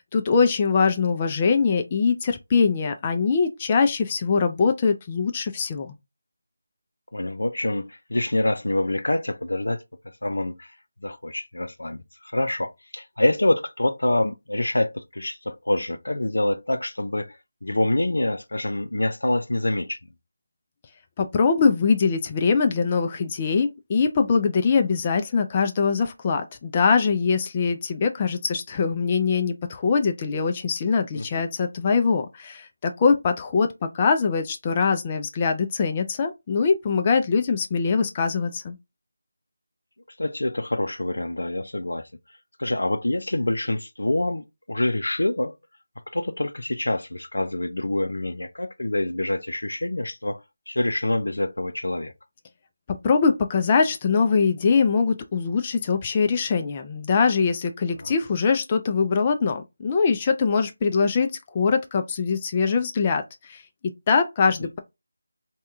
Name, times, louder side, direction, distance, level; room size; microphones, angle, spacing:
voice 1, 0.0-5.9 21.2-38.8 52.9-63.6 64.1-64.8, left 5 dB, 25° left, 0.4 m, -22 dB
voice 2, 7.1-9.8 10.2-10.7 11.0-17.4 17.6-20.0 31.1-31.4 40.2-42.1 42.6-45.5 46.1-50.4 50.7-52.1 57.9-58.1, left 1 dB, 80° left, 0.5 m, -26 dB
2.8 x 2.2 x 3.5 m
figure-of-eight pair, 165°, 0 cm